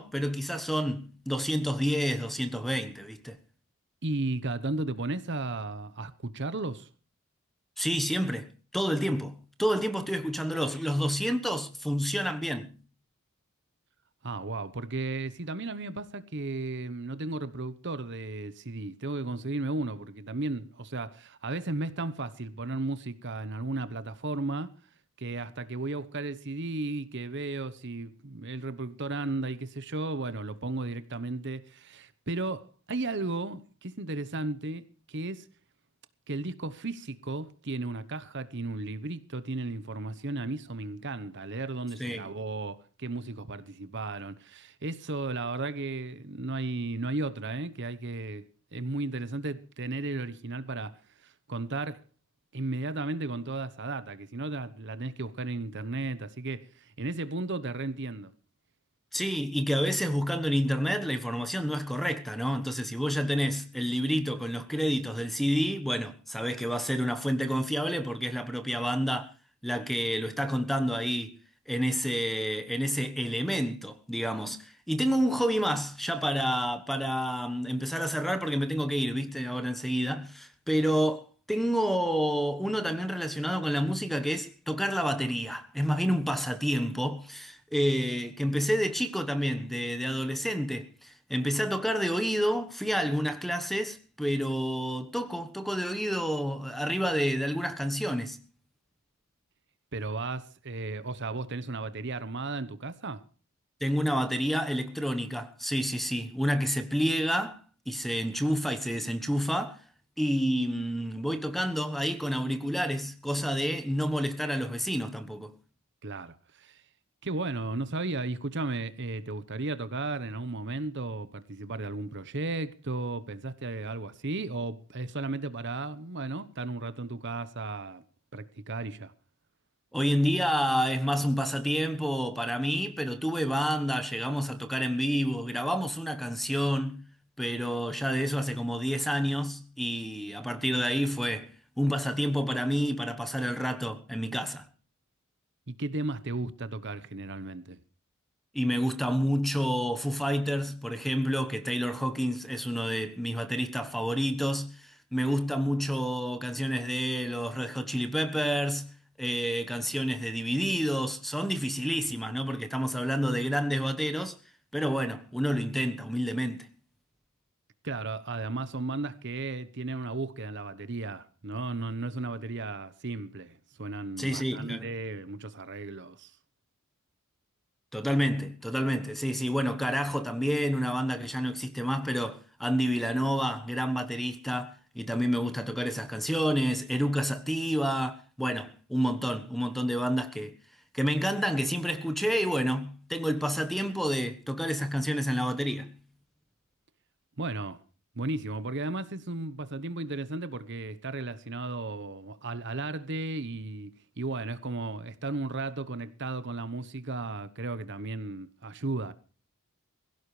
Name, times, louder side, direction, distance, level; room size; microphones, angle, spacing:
voice 1, 0.0-3.4 7.8-12.8 42.0-42.3 59.1-69.3 69.6-71.4 71.7-98.4 103.8-107.6 107.9-109.8 110.2-115.5 129.9-137.0 137.4-141.5 141.8-144.7 148.5-158.9 159.2-164.4 164.7-166.7 174.2-174.9 177.9-190.5 190.9-195.9, equal, ahead, 1.2 m, -29 dB
voice 2, 4.0-6.9 14.2-24.7 25.2-35.5 36.3-50.9 51.2-52.0 52.5-58.3 99.9-103.2 116.0-116.8 117.2-128.0 128.3-129.1 145.7-147.8 167.8-176.3 197.4-197.8 198.2-203.9 204.2-209.1, right 2 dB, 55° right, 1.1 m, -34 dB
22.5 x 16.0 x 3.3 m
head